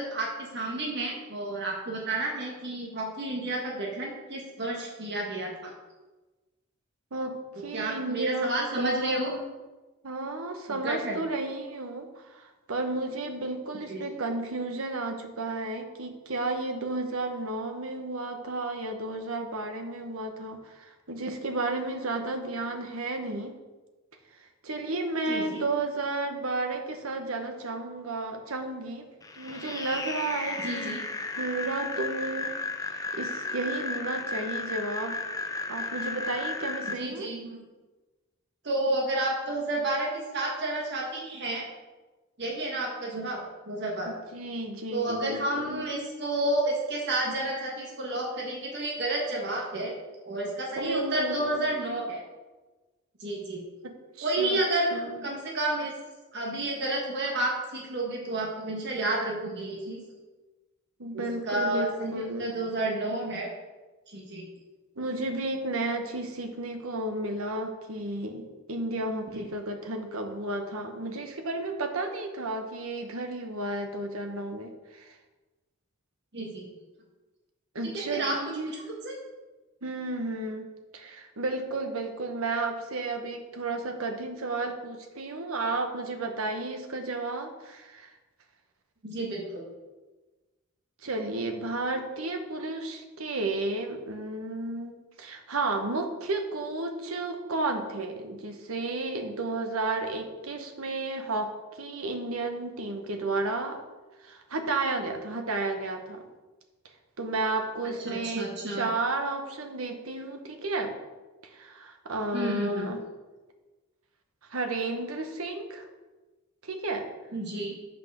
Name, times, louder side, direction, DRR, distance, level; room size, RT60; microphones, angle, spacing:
voice 1, 0.0-5.7 7.7-9.3 10.8-11.2 13.9-14.0 25.3-25.6 30.6-31.0 36.8-37.6 38.6-41.7 42.4-43.4 43.7-44.1 44.9-49.9 50.2-52.2 53.2-53.6 54.2-55.9 56.3-60.0 61.1-63.5 64.1-64.4 69.3-69.4 76.3-76.6 77.9-79.1 89.0-89.7 108.0-108.9 112.3-112.9 117.3-117.7, right 2 dB, 55° right, -2 dB, 1.6 m, -31 dB
voice 2, 7.1-9.5 10.0-23.6 24.6-29.1 29.4-30.9 31.4-32.5 32.9-35.2 35.7-37.3 44.1-45.8 50.8-52.0 53.8-54.6 54.9-55.2 61.0-62.5 65.0-75.2 77.7-78.8 79.8-88.1 91.0-103.8 104.2-106.2 107.2-110.9 111.5-113.0 114.5-115.9 116.6-117.1, right 2 dB, 80° right, 5 dB, 1.1 m, -32 dB
sound 1, 29.2-36.9, left 3 dB, 15° left, 0.6 m, -34 dB
7.5 x 5.9 x 6.3 m, 1.2 s
head